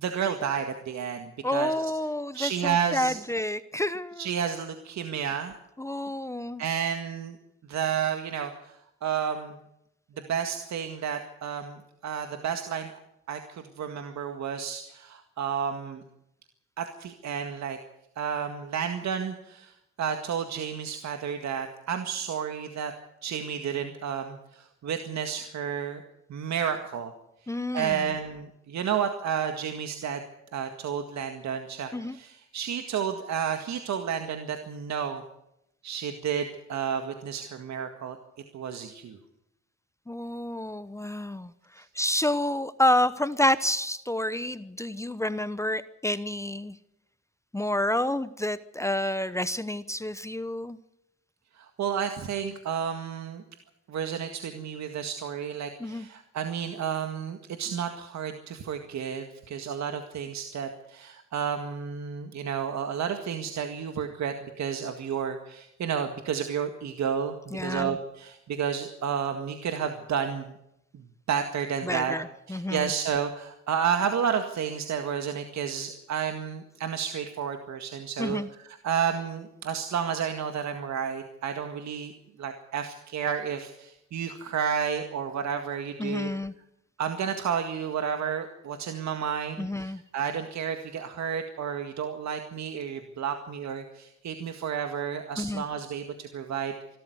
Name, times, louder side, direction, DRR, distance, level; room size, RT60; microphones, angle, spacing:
voice 1, 0.0-1.9 2.3-3.2 4.2-5.6 6.6-7.4 7.7-9.6 10.2-13.0 13.3-16.0 16.8-17.8 18.2-22.9 23.2-26.0 26.3-27.1 27.4-30.2 30.5-35.2 35.8-38.2 38.5-39.2 41.8-41.9 51.5-53.4 53.9-70.5 71.3-72.2 72.5-78.4 78.7-82.1 82.4-86.3 87.0-96.7, right 7 dB, 65° right, 6 dB, 1.9 m, -31 dB
voice 2, 1.4-4.3 5.8-6.6 27.5-28.1 31.9-32.2 40.1-46.8 47.5-50.8 55.8-56.1 67.5-68.0 71.8-72.9 78.2-78.5 86.0-86.5 89.6-90.0 95.4-95.6, left 1 dB, 10° left, 14 dB, 0.9 m, -29 dB
24.5 x 13.0 x 8.0 m, 0.82 s
cardioid pair, 90°, 30 cm